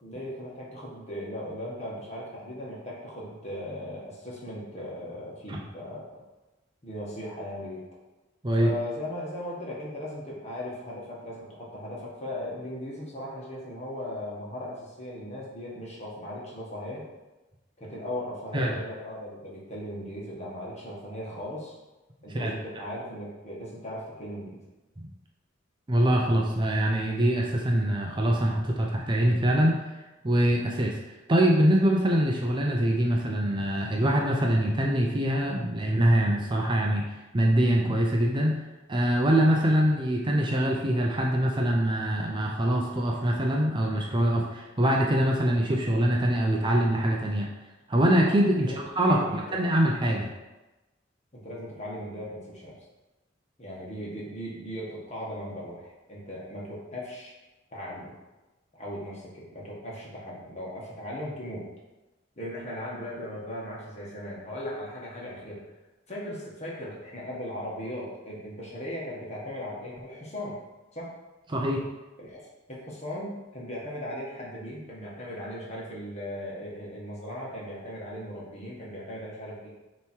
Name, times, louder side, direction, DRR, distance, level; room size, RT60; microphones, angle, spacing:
voice 1, 0.0-6.2 6.8-7.8 8.6-17.0 17.8-21.7 22.2-24.6 48.6-49.6 51.3-52.8 53.6-57.3 57.7-58.2 58.7-61.6 62.3-65.6 66.1-70.6 70.9-71.1 72.2-72.4 72.7-79.7, left 1 dB, 35° left, -5 dB, 1.7 m, -38 dB
voice 2, 25.9-29.8 30.2-31.0 31.3-37.0 37.3-38.6 38.9-47.5 47.9-50.3 71.5-71.9, right 1 dB, 25° right, -1 dB, 0.6 m, -24 dB
6.8 x 3.1 x 4.5 m, 1.1 s
head